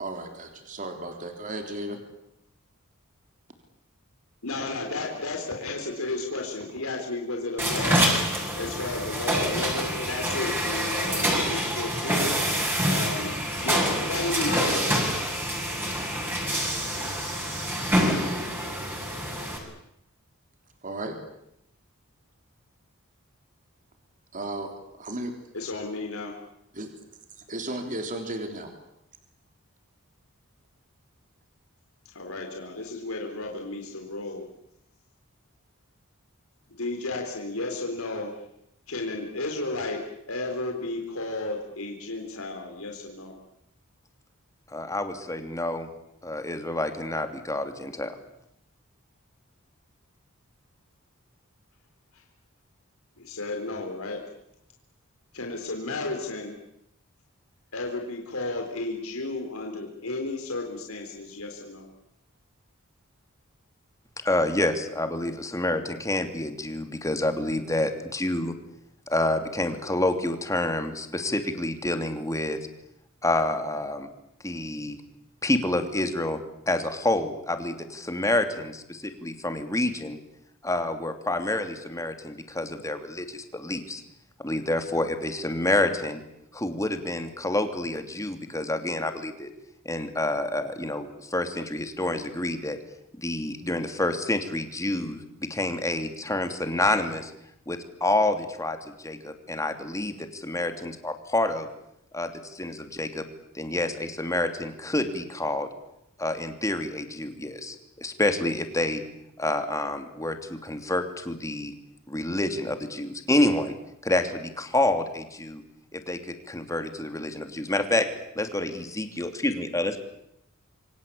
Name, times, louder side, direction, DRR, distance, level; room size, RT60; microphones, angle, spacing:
voice 1, 0.0-2.0 20.8-21.1 24.3-25.3 26.7-26.9 27.5-28.7, right 1 dB, 40° right, 5 dB, 3.7 m, -34 dB
voice 2, 4.4-8.1 8.6-12.4 12.9-13.4 13.6-15.0 25.5-26.3 32.1-34.5 36.8-38.4 38.9-40.0 40.3-43.4 52.1-52.2 53.2-54.2 55.3-56.6 57.7-61.9, left 2 dB, 85° left, 2 dB, 3.9 m, -33 dB
sound 1, 7.6-19.6, equal, 10° right, 7.7 m, -26 dB
voice 3, 44.7-45.9 46.2-48.1 64.2-68.5 69.1-72.6 73.2-74.1 74.4-75.0 75.4-76.4 76.7-80.2 80.6-84.0 84.4-86.2 86.5-89.5 89.8-92.8 93.1-97.3 97.7-101.7 102.1-103.3 103.5-105.7 106.2-109.0 109.4-111.7 112.1-113.7 114.0-115.6 115.9-118.1 118.3-120.0, left 1 dB, 15° left, 7 dB, 2.9 m, -28 dB
28.0 x 24.0 x 8.6 m, 0.78 s
head